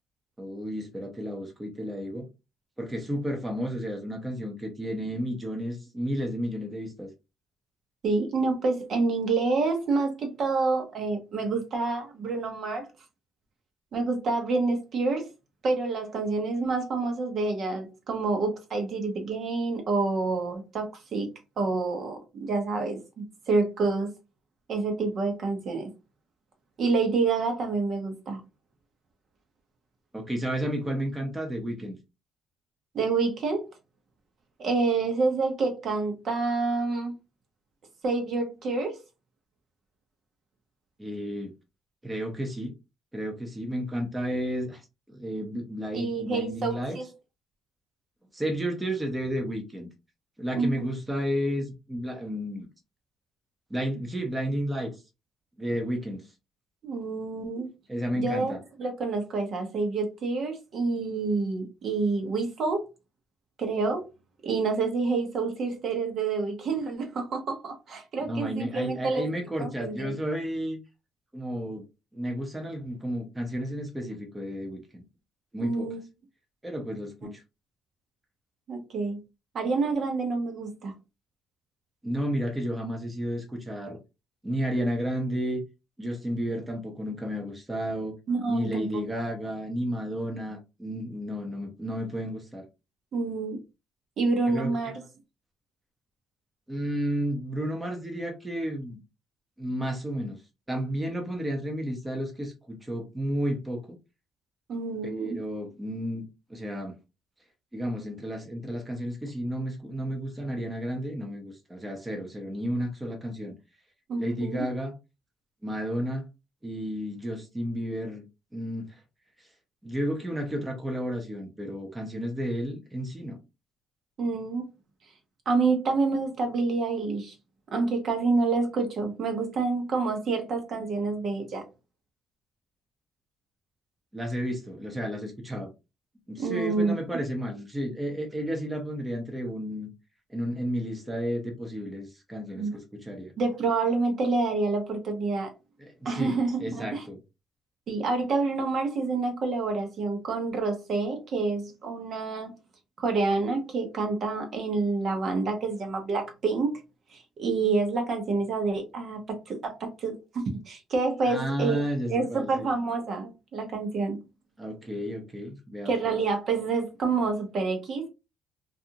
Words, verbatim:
Uy, espérate, la busco y te la digo. Porque es súper famoso, o sea, es una canción que tiene millones, miles de millones de vistas. Sí, no, pues en inglés más que todo eh, me gusta Bruno Mars, me gusta Britney Spears, pero las canciones más famosas de ellas como Oops, I Did It Again o Toxic o ya sabes, Circus, ese tipo de canciones. Y Lady Gaga también me gusta. Ok, ¿sabes a mí cuál me encanta? The Weeknd. The Weeknd, eh, ese es el que canta mm, Save Your Tears. Eh, creo que sí, creo que sí. Me encanta es eh, Blind- Y Hey Blinding Soul Lights. Save Your Tears es de The Weeknd. La que me Sister. gusta es Bla- mm, Blind, sí, Blinding Lights de The Weeknd. Mm, Esa me yo encanta. solo conozco esa, Save Your Tears y, y Whistle, creo. Y no sé si Hey Soul Sister es de The Weeknd o no. Creo No, que ahí me, ahí, simplemente ahí- lo ahí me estoy corchas. Yo confundiendo. soy como, me gustan algún- como canciones en específico de The Weeknd. Muy Mm, pocas, pero pues lo escucho. ok. Ariana Grande no me gusta. No, mira que yo jamás he sido de escuchar ni Ariana Grande, Justin Bieber tampoco nunca me ha gustado, No, a ni mí Lady tampoco. Gaga, ni Madonna, n- no, no me, no me pueden gustar. Mm, y Yo Bruno creo que Mars. mm, Bruno Mars diría que más o menos. También lo pondría entre mi lista de los que escucho muy poco, Mm, pero, mm, o sea, digamos, entre las, entre las canciones que sí no me, escu- no me gustan, Ariana Grande no me gusta, o sea, cero, cero, ni una sola canción. Lady ujú. Gaga, Madonna y Justin Bieber. mm, yo digo que una que otra colaboración, pero canciones de él en sí no. Mm, a mí también me gusta Billie Eilish, aunque casi no la escucho. Me gustan como ciertas canciones de ella. Las he visto, o sea, las he escuchado. Sí, pues no me Mm, parece mal. Sí, e- e- ella sí la pondría entre un, en un, en mi lista de, de posibles canciones que escucharía. de probablemente le daría la oportunidad. Eh, Sí, exacto. Sí, ahorita Bruno Mars hizo una colaboración con Rosé, que es una coreana que canta en la banda que se llama Blackpink. Y es la canción esa de Apatu, Apatu, que pues eh, Ah, ya sé es cuál, súper sí. famosa la canción, Ok, ok, vea que en pues. realidad pues es como super X.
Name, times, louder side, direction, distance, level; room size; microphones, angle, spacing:
voice 1, 0.4-2.2 2.8-7.1 30.1-32.0 41.0-41.5 42.0-42.7 43.1-44.8 45.1-47.0 48.3-49.9 50.4-52.7 53.7-54.9 55.6-56.2 57.9-58.6 68.2-70.8 71.3-71.8 72.1-75.0 75.5-75.9 76.6-77.4 82.0-84.0 84.4-85.6 86.0-88.1 88.5-92.6 94.4-94.7 96.7-99.0 99.6-100.4 100.7-104.0 105.2-106.9 107.7-113.5 114.2-114.9 115.6-116.2 116.6-118.2 118.5-118.8 119.8-123.4 134.1-135.7 136.3-139.9 140.3-143.3 145.8-147.2 161.3-162.7 164.6-166.2, equal, 10° right, 0.7 m, -32 dB
voice 2, 8.0-12.9 13.9-15.3 15.6-21.3 21.6-24.1 24.7-25.9 26.8-28.4 32.9-33.6 34.6-37.1 38.0-39.0 45.9-47.0 50.5-50.9 56.8-57.7 58.1-62.8 63.6-64.1 64.4-69.3 69.6-70.2 75.6-76.0 78.7-79.2 79.5-80.9 88.3-88.9 93.1-93.6 94.2-95.0 104.7-105.4 114.1-114.6 124.2-124.7 125.5-127.3 127.7-131.6 136.4-136.9 142.6-142.7 143.4-145.5 146.0-147.1 147.9-152.5 153.0-156.8 157.1-161.8 162.1-164.2 165.8-168.1, right 3 dB, 50° right, 0.8 m, -28 dB
2.4 x 2.4 x 2.8 m
cardioid pair, 120°, 0 cm